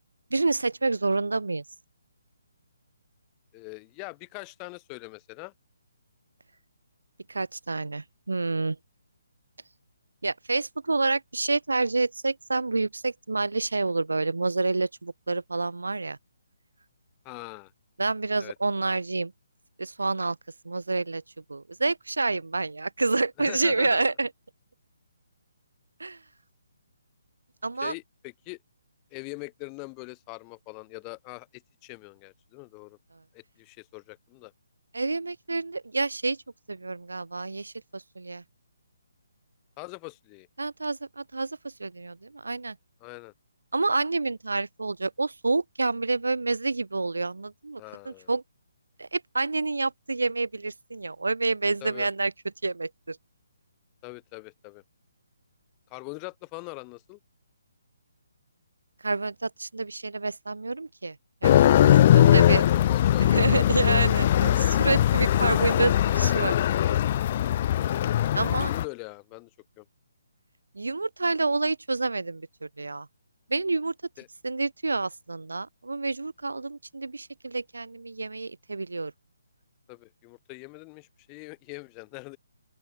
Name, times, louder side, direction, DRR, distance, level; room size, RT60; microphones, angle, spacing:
voice 1, 0.3-1.6 7.3-8.8 10.2-16.2 18.0-19.3 19.8-20.4 20.6-21.2 21.5-24.3 26.0-26.2 27.6-27.9 34.9-36.4 36.7-38.4 40.6-42.7 43.7-48.4 49.0-52.3 52.6-53.2 59.0-61.1 61.4-62.6 63.2-66.6 68.3-68.7 70.7-73.1 73.5-73.9 74.4-79.1, right 3 dB, 80° right, 1.4 m, -28 dB
voice 2, 3.5-5.5 17.2-17.7 18.4-18.6 23.4-24.0 27.8-28.6 29.1-33.0 33.3-34.5 39.8-40.5 43.0-43.3 47.8-48.3 51.8-52.1 54.0-54.8 55.9-57.2 61.9-62.1 62.5-64.2 68.2-69.5 69.8-69.9 74.2-74.3 79.9-82.4, left 37 dB, 25° left, 7.5 m, -42 dB
sound 1, 61.4-68.8, left 11 dB, 40° left, 1.6 m, -20 dB
open air
figure-of-eight pair, 145°, 0 cm